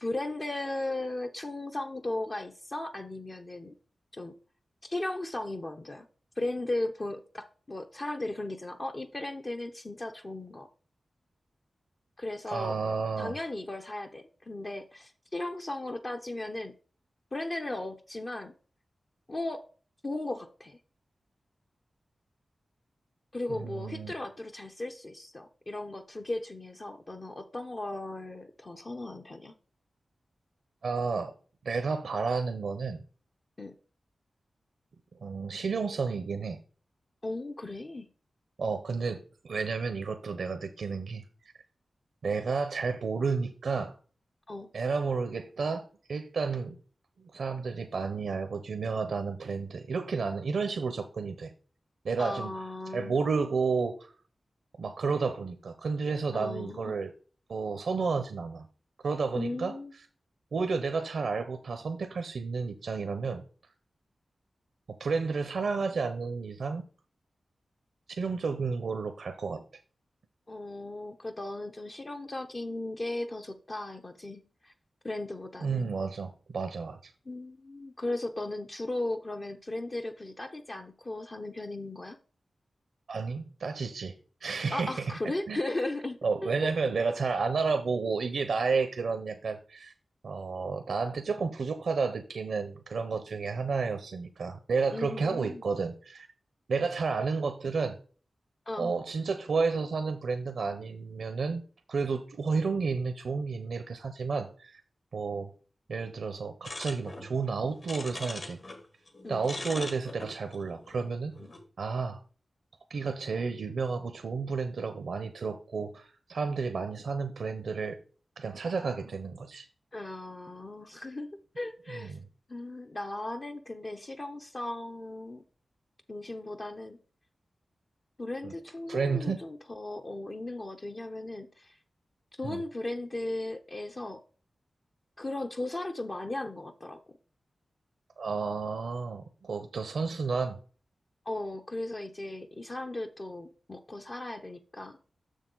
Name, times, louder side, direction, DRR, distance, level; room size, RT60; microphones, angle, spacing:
voice 1, 0.0-3.8 4.1-4.3 4.8-6.1 6.4-10.7 12.2-12.8 13.2-16.7 17.3-18.5 19.3-19.6 20.0-20.8 23.3-29.5 33.6-33.8 37.2-38.1 44.5-44.7 52.2-53.2 56.3-57.0 59.3-59.9 70.5-74.7 75.0-75.9 77.3-82.2 84.7-86.7 94.9-95.6 98.7-98.9 109.2-109.5 111.4-111.5 119.9-122.2 122.5-125.4 126.1-127.0 128.2-131.8 132.4-134.2 135.2-137.0 141.2-145.0, left 2 dB, 45° left, 3 dB, 0.7 m, -36 dB
voice 2, 12.5-13.4 23.5-24.1 30.8-31.3 31.6-33.0 35.2-36.6 38.6-41.2 42.2-44.0 44.7-46.7 47.2-51.5 52.0-52.5 52.9-54.1 54.8-57.1 57.5-58.7 59.0-59.8 60.5-63.4 65.0-66.8 68.1-69.6 75.6-77.1 83.1-85.6 86.2-89.9 90.2-96.3 96.7-98.0 98.8-101.6 101.9-104.8 105.1-105.5 105.9-108.6 109.3-111.3 111.8-112.2 112.9-118.0 118.4-119.7 121.9-122.2 128.4-128.5 128.9-129.4 132.4-132.6 138.2-140.6, right 4 dB, 85° right, 8 dB, 0.6 m, -31 dB
sound 1, 106.6-108.8 109.1-111.6, left 2 dB, 60° left, 2.2 m, -41 dB
6.6 x 6.4 x 3.8 m, 0.39 s
cardioid pair, 45°, 0 cm